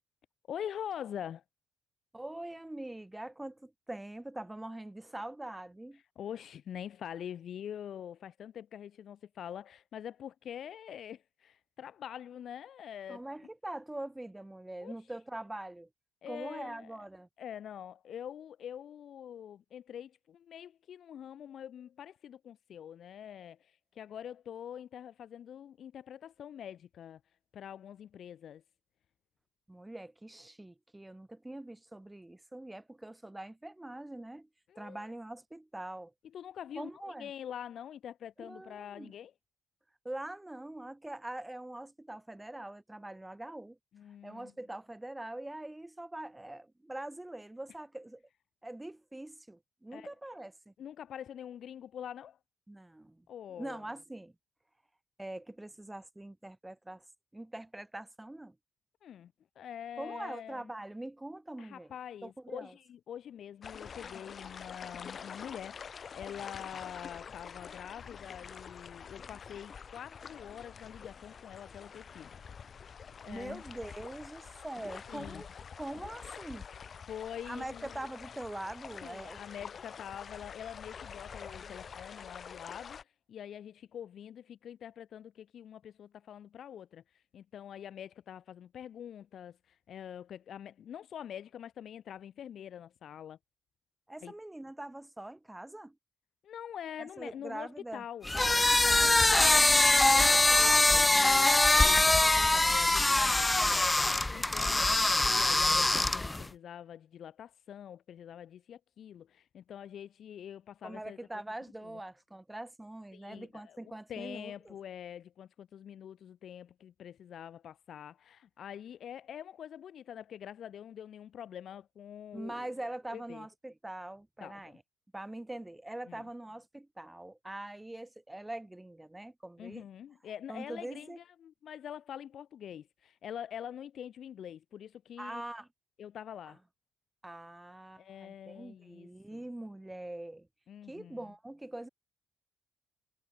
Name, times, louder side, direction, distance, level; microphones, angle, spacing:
voice 1, 0.5-1.4 6.2-13.2 14.8-14.9 16.2-17.0 17.4-27.2 27.5-28.6 34.7-35.1 36.3-39.3 43.9-44.5 49.9-50.1 50.8-52.4 53.3-53.8 59.0-60.7 61.6-65.9 66.1-72.4 73.2-73.6 75.1-75.4 77.1-77.9 79.0-93.4 94.2-94.3 96.4-111.2 111.8-112.0 113.1-122.7 123.1-123.5 124.4-124.8 126.1-126.2 129.6-135.4 136.0-136.6 138.0-139.4 140.7-141.2, left 9 dB, 65° left, 3.6 m, -45 dB
voice 2, 2.1-6.0 13.1-15.9 16.3-17.3 29.7-34.5 34.8-36.1 36.8-37.3 38.4-39.1 40.0-43.8 44.2-48.2 48.6-50.7 52.7-53.3 53.6-54.3 55.2-57.0 57.3-58.6 60.0-61.9 62.2-62.7 73.3-75.5 75.8-76.7 77.5-79.4 94.1-96.0 97.0-98.0 99.4-100.1 110.8-114.7 122.3-124.8 125.1-129.8 130.5-131.2 135.2-135.7 136.5-136.6 137.2-140.5 140.9-141.9, right 1 dB, 10° right, 7.1 m, -43 dB
sound 1, 63.6-83.0, left 6 dB, 45° left, 6.3 m, -47 dB
sound 2, 98.2-106.4, left 2 dB, 15° left, 0.4 m, -24 dB
cardioid pair, 90°, 0 cm